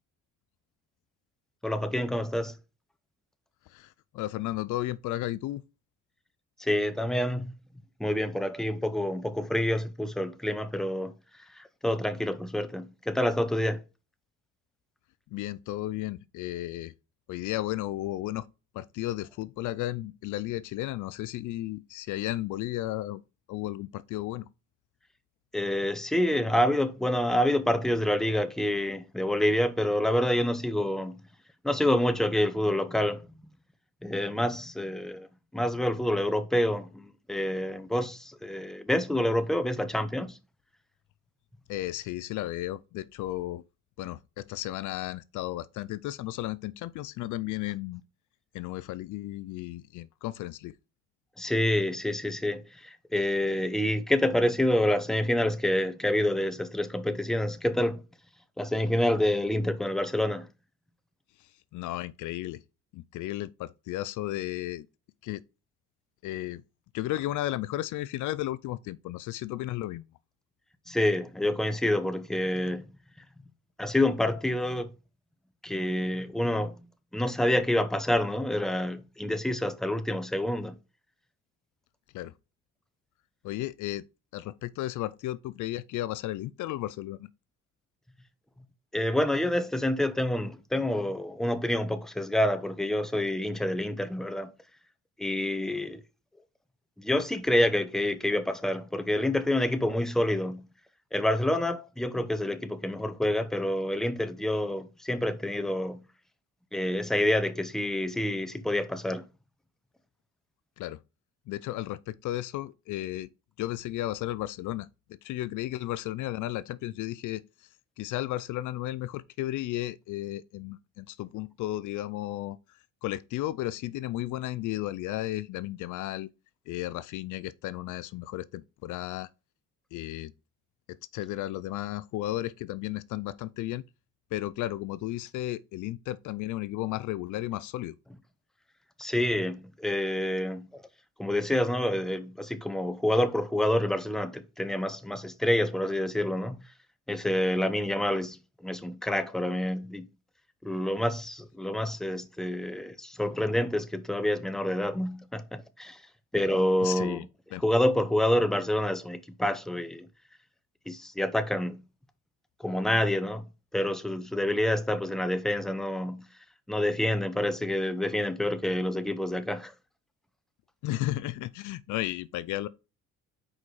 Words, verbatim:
Hola Joaquín, ¿cómo estás? Hola Fernando, ¿todo bien por acá y tú? Sí, también muy bien por aquí, un poco, un poco frío se puso el clima, pero todo tranquilo por suerte. ¿Qué tal ha estado tu día? Bien, todo bien. Eh, hoy día, bueno, hubo buenos partidos de fútbol acá en, en la Liga Chilena. No sé si, si allá en Bolivia hubo algún partido bueno. Eh, sí, ha habido, bueno, ha habido partidos de la liga aquí de Bolivia, pero la verdad yo no sigo, no sigo mucho aquí el fútbol local. Eh, más, eh, más veo el fútbol europeo. Eh, ¿vos eh, ves fútbol europeo? ¿Ves la Champions? Eh, sí, sí la veo. De hecho, bueno, esta semana han estado bastante intensas, no solamente en Champions, sino también en, en UEFA League y, y en Conference League. Sí, sí, sí, sí. Eh, ¿y qué te ha parecido las semifinales que, que ha habido de esas tres competiciones? ¿Qué tal la semifinal del Inter con el Barcelona? No, increíble. Increíble el partidazo de que eh, yo creo que una de las mejores semifinales de los últimos tiempos. No sé si tú opinas lo mismo. Sí, yo coincido porque ha sido un partido que uno no sabía qué iba a pasar, ¿no? Era indeciso hasta el último segundo. Claro. Oye, eh, al respecto de ese partido, ¿tú creías que iba a pasar el Inter o el Barcelona? Eh, bueno, yo en este sentido tengo, un- tengo una opinión un poco sesgada porque yo soy hincha del Inter, la verdad. Y yo sí creía que, que- que iba a pasar, porque el Inter tiene un equipo muy sólido. El Barcelona, yo creo que es el equipo que mejor juega, pero el Inter, yo siempre he tenido eh, esa idea de que sí, sí, sí podía pasar. Claro. De hecho, al respecto de eso, eh, yo pensé que iba a pasar el Barcelona. De hecho, yo creí que el Barcelona iba a ganar la Champions. Yo dije, quizá el Barcelona no es el mejor que brille eh, en, en su punto, digamos, colectivo, pero sí tiene muy buenas individualidades. Lamine Yamal, eh, Rafinha, que está en una de sus mejores temporadas, eh, etcétera. Los demás jugadores que también están bastante bien. Pero claro, como tú dices, el Inter también es un equipo más regular y más sólido. Sí, eh, como decías, ¿no? Eh, así como jugador por jugador, el Barcelona te- tenía más, más estrellas, por así decirlo, ¿no? Ese Lamine Yamal es, es un crack para mí. Y lo más, lo más este, sorprendente es que todavía es menor de edad, ¿no? Pero Sí, jugador por jugador, el Barcelona es un equipazo y, y, y atacan como nadie, ¿no? Pero su, su debilidad está pues en la defensa, no, no defienden, parece que defienden peor que los equipos de acá. No, y para qué hablar.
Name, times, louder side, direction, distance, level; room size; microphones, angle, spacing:
voice 1, 1.6-2.6 6.6-7.5 8.0-11.1 11.5-13.8 25.5-31.2 31.6-33.3 34.0-35.3 35.5-40.4 51.4-58.0 58.6-60.5 70.9-72.9 73.8-74.9 75.6-76.8 77.1-80.8 88.9-94.5 95.2-96.0 97.0-100.7 101.1-106.0 106.7-109.3 139.0-140.8 141.2-146.6 147.1-148.4 148.6-150.1 150.6-156.0 156.3-157.2 157.6-160.1 160.9-161.8 162.6-163.4 163.7-166.3 166.7-169.7, left 1 dB, ahead, 0.7 m, -27 dB
voice 2, 3.7-5.6 15.3-16.9 17.3-18.5 18.7-23.2 23.5-24.5 41.7-43.6 44.0-48.0 48.5-50.7 61.7-62.6 62.9-64.9 65.2-65.4 66.2-66.6 66.9-70.0 82.1-82.3 83.4-84.1 84.3-87.3 110.8-111.0 111.5-113.3 113.6-117.4 118.0-122.6 123.0-126.3 126.7-129.3 129.9-130.3 130.9-133.8 134.3-138.0 156.8-157.3 157.5-157.6 170.8-172.7, left 15 dB, 80° left, 0.5 m, -34 dB
4.9 x 4.2 x 4.6 m
cardioid pair, 90°, 30 cm